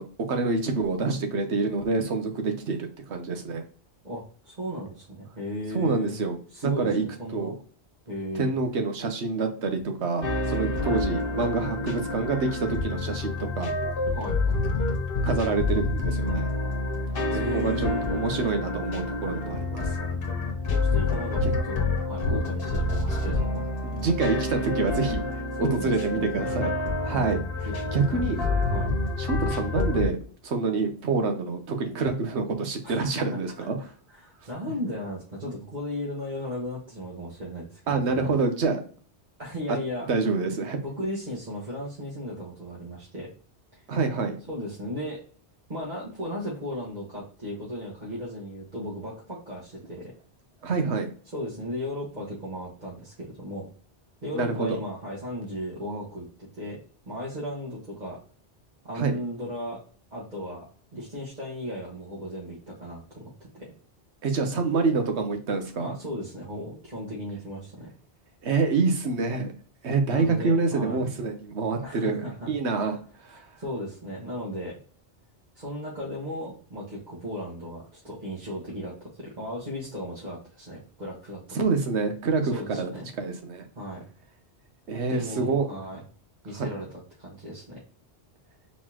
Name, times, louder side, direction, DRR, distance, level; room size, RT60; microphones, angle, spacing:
voice 1, 0.0-3.6 5.7-6.4 6.6-7.0 7.3-7.5 8.3-13.7 15.2-16.5 17.5-19.9 21.4-21.5 23.8-25.2 25.6-26.7 27.0-27.4 27.9-28.4 29.2-30.2 30.4-33.8 37.9-38.8 39.7-39.8 40.1-40.8 43.9-44.4 50.6-51.1 54.3-54.7 59.0-59.2 64.2-65.9 68.4-69.5 69.8-73.4 81.5-82.9 83.2-83.6 84.9-85.7 86.5-86.7, right 4 dB, 80° right, 5 dB, 1.2 m, -27 dB
voice 2, 4.0-6.1 6.5-7.5 8.1-8.5 14.1-14.6 17.3-18.1 20.9-23.6 25.6-26.4 27.1-27.8 28.1-28.9 32.8-33.4 33.7-38.3 39.4-40.1 40.8-43.3 43.7-43.8 44.5-45.2 45.7-50.1 51.3-53.7 54.2-58.2 58.8-59.8 60.1-60.7 60.9-63.7 65.8-67.9 70.1-71.1 71.8-72.5 73.6-74.8 75.5-81.6 82.4-83.1 83.7-84.0 85.1-86.0 86.4-86.9 87.2-87.8, equal, 40° right, -6 dB, 1.7 m, -36 dB
sound 1, 10.2-30.1, left 2 dB, 55° left, 1.2 m, -28 dB
4.2 x 4.1 x 2.9 m, 0.42 s
omnidirectional pair, 1.1 m